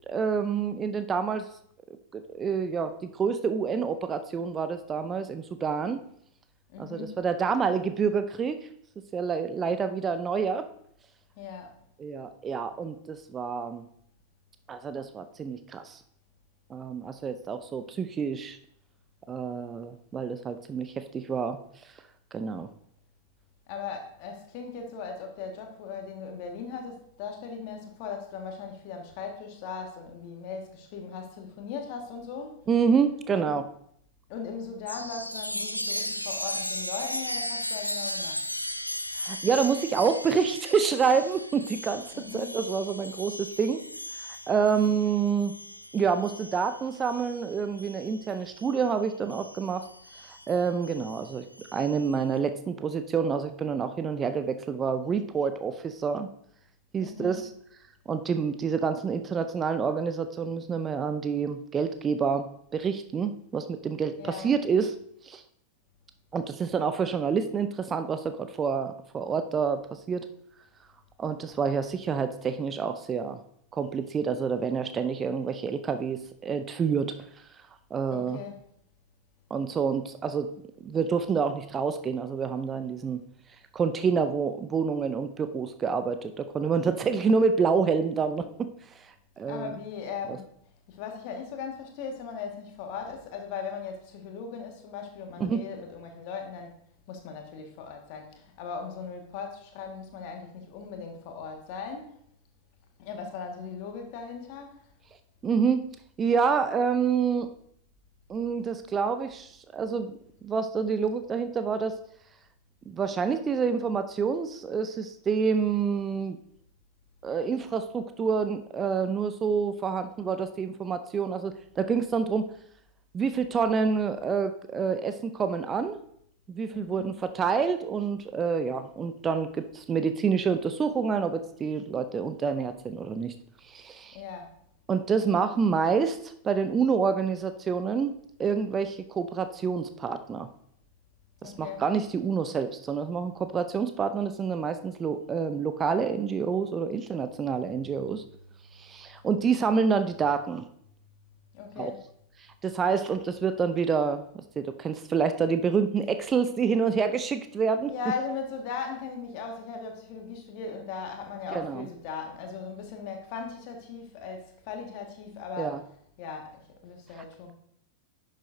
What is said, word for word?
ähm, in den damals, äh, ja, die größte U N-Operation war das damals im Sudan. Also das war der damalige Bürgerkrieg. Das ist ja le leider wieder ein neuer. Ja. Ja, ja, und das war, also das war ziemlich krass. Ähm, also jetzt auch so psychisch, äh, weil das halt ziemlich heftig war. Genau. Aber es klingt jetzt so, als ob der Job, den du in Berlin hattest, da stelle ich mir das so vor, dass du dann wahrscheinlich viel am Schreibtisch saßt und irgendwie Mails geschrieben hast, telefoniert hast und so. Mhm, genau. Und im Sudan warst du dann wirklich so richtig vor Ort mit den Leuten, oder was hast du da genau gemacht? Ja, da musste ich auch Berichte schreiben, die ganze Zeit, das war so mein großes Ding. Ähm, ja, musste Daten sammeln, irgendwie eine interne Studie habe ich dann auch gemacht. Ähm, genau, also ich, eine meiner letzten Positionen, also ich bin dann auch hin und her gewechselt, war Report Officer, hieß das. Und die, diese ganzen internationalen Organisationen müssen immer an die Geldgeber berichten, was mit dem Geld passiert ist. Und das ist dann auch für Journalisten interessant, was da gerade vor, vor Ort da passiert. Und das war ja sicherheitstechnisch auch sehr kompliziert, also da werden ja ständig irgendwelche L K Ws entführt. Äh, okay. Und so, und also wir durften da auch nicht rausgehen, also wir haben da in diesen Containerwohnungen und Büros gearbeitet, da konnte man tatsächlich nur mit Blauhelm dann. Aber wie, ähm, ich, was ich ja nicht so ganz verstehe, ist, wenn man da jetzt nicht vor Ort ist, also weil wenn man jetzt Psychologin ist zum Beispiel und man mhm. redet mit irgendwelchen Leuten, dann muss man natürlich vor Ort sein. Aber um so einen Report zu schreiben, muss man ja eigentlich nicht unbedingt vor Ort sein. Ja, was war dann so die Logik dahinter? Mhm. Ja, ähm, das glaube ich, also was da die Logik dahinter war, dass wahrscheinlich diese Informationssystem äh, Infrastruktur äh, nur so vorhanden war, dass die Information, also da ging es dann darum, wie viele Tonnen äh, äh, Essen kommen an, wie viel wurden verteilt und äh, ja, und dann gibt es medizinische Untersuchungen, ob jetzt die Leute unterernährt sind oder nicht. Ja. Und das machen meist bei den UNO-Organisationen irgendwelche Kooperationspartner. Das okay. macht gar nicht die UNO selbst, sondern das machen Kooperationspartner und das sind dann meistens lo äh, lokale N G Os oder internationale N G Os. Und die sammeln dann die Daten okay. auch. Das heißt, und das wird dann wieder, weißt du, du kennst vielleicht da die berühmten Excels, die hin und her geschickt werden. Ja, also mit so Daten kenne ich mich aus. Ich habe ja Psychologie studiert und da hat man ja genau. auch viel so Daten. Also so ein bisschen mehr quantitativ als qualitativ, aber ja, ja ich wüsste halt schon.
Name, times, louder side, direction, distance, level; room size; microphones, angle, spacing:
voice 1, 0.1-1.5 1.9-6.0 6.8-8.6 9.1-10.7 12.0-13.9 14.7-16.0 16.7-18.6 19.3-21.6 22.3-22.7 32.7-33.7 39.1-42.0 42.3-43.8 44.2-45.5 45.9-49.9 50.2-56.3 56.9-57.5 58.1-62.5 62.7-64.9 65.2-65.4 66.3-70.3 71.2-73.4 73.7-77.1 77.9-78.4 79.5-80.5 80.8-83.2 83.7-89.7 90.3-90.4 95.4-95.6 105.4-105.8 106.2-107.5 108.3-112.0 112.9-116.4 117.2-122.5 123.1-126.0 126.5-133.3 133.7-134.2 134.9-138.1 138.4-140.5 141.4-148.2 148.7-150.6 151.8-151.9 152.6-157.9 161.5-161.9 165.6-165.8, right 6 dB, 20° right, 0.6 m, -28 dB
voice 2, 6.7-7.2 11.4-11.8 23.7-32.6 33.3-33.5 34.3-38.4 42.1-42.5 57.0-57.4 64.2-64.5 78.1-78.6 89.5-90.5 90.9-96.8 97.1-102.2 103.0-104.8 126.7-127.1 134.1-134.5 141.4-141.8 151.5-152.0 157.9-165.8 166.2-167.5, left 5 dB, 45° left, 1.8 m, -38 dB
Chime, 34.9-48.8 49.3-52.1, left 1 dB, 90° left, 0.5 m, -37 dB
11.0 x 7.5 x 2.7 m
figure-of-eight pair, 90°, 0 cm